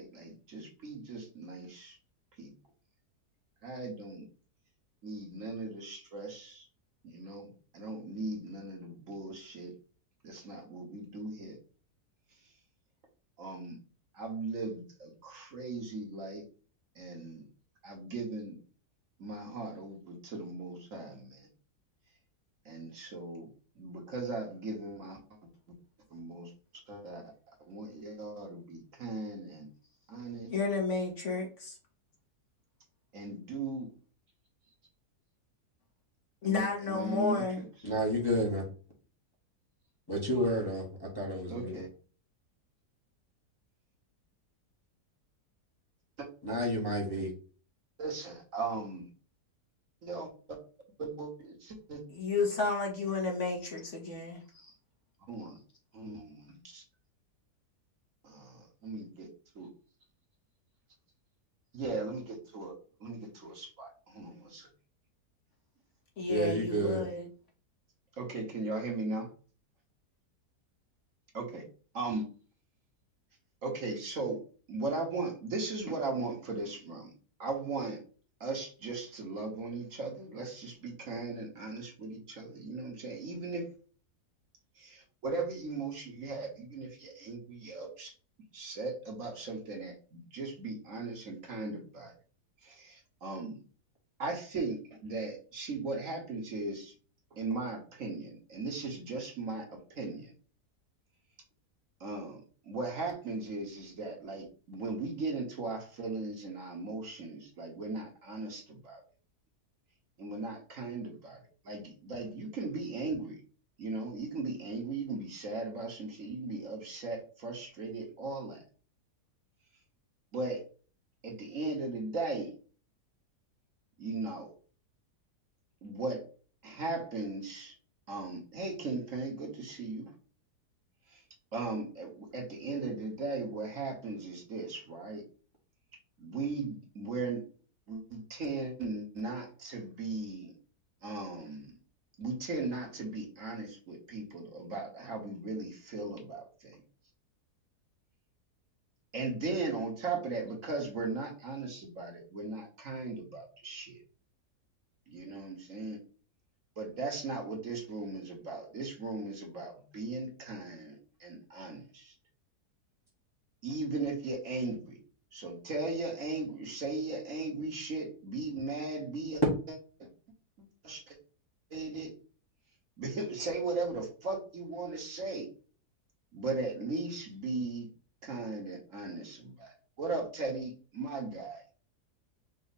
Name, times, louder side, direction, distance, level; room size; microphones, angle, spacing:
voice 1, 0.0-2.0 2.4-2.5 3.6-4.2 5.0-6.7 7.0-9.7 10.2-11.6 13.4-13.8 14.1-16.4 16.9-17.4 17.8-18.6 19.2-21.5 22.6-23.5 23.8-25.2 26.1-26.5 26.9-27.3 27.7-29.7 30.1-30.5 33.1-33.9 36.4-37.6 41.5-41.9 46.2-46.6 48.0-49.1 50.0-50.6 51.0-52.0 55.3-55.6 55.9-56.8 58.2-59.3 59.5-59.7 61.7-64.7 68.2-69.3 71.3-71.6 71.9-72.2 73.6-74.4 74.7-77.1 77.4-78.0 78.4-83.7 84.8-88.1 88.5-92.1 92.6-93.6 94.2-96.9 97.3-100.3 102.0-109.0 110.2-113.4 113.8-118.6 120.3-120.6 121.2-122.5 124.0-124.5 125.8-126.2 126.6-127.7 128.1-130.1 131.1-131.2 131.5-135.2 136.2-137.4 137.9-140.5 141.0-141.7 142.2-146.8 149.1-154.0 155.1-156.0 156.8-162.1 163.6-165.0 165.3-169.4 169.7-170.1 170.6-171.2 171.7-172.1 173.0-175.5 176.3-177.9 178.2-181.6, right 3 dB, 55° right, 1.4 m, -38 dB
voice 2, 30.5-31.8 36.4-37.6 52.1-54.7 66.2-67.3, left 4 dB, 50° left, 1.4 m, -32 dB
voice 3, 37.8-38.6 40.1-41.7 46.4-47.3 66.3-67.0, equal, 15° left, 1.0 m, -31 dB
5.3 x 2.5 x 4.0 m
omnidirectional pair, 1.7 m